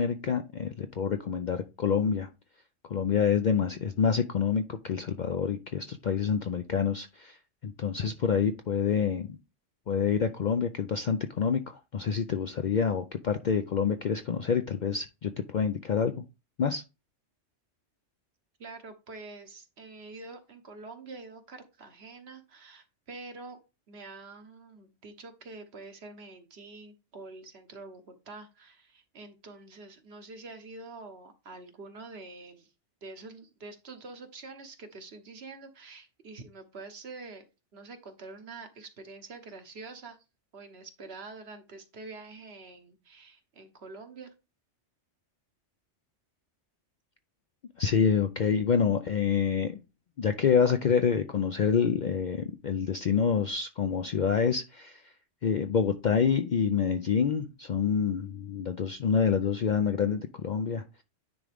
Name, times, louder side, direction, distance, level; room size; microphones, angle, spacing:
voice 1, 0.0-2.3 2.9-7.4 7.6-9.4 9.9-11.6 11.9-16.1 16.6-16.8 47.8-49.8 50.2-55.1 55.4-60.8, left 6 dB, 55° left, 0.5 m, -27 dB
voice 2, 18.6-23.6 23.9-32.7 33.0-37.5 37.7-40.2 40.5-44.3, right 3 dB, 60° right, 1.3 m, -46 dB
9.8 x 3.7 x 3.5 m
omnidirectional pair, 1.2 m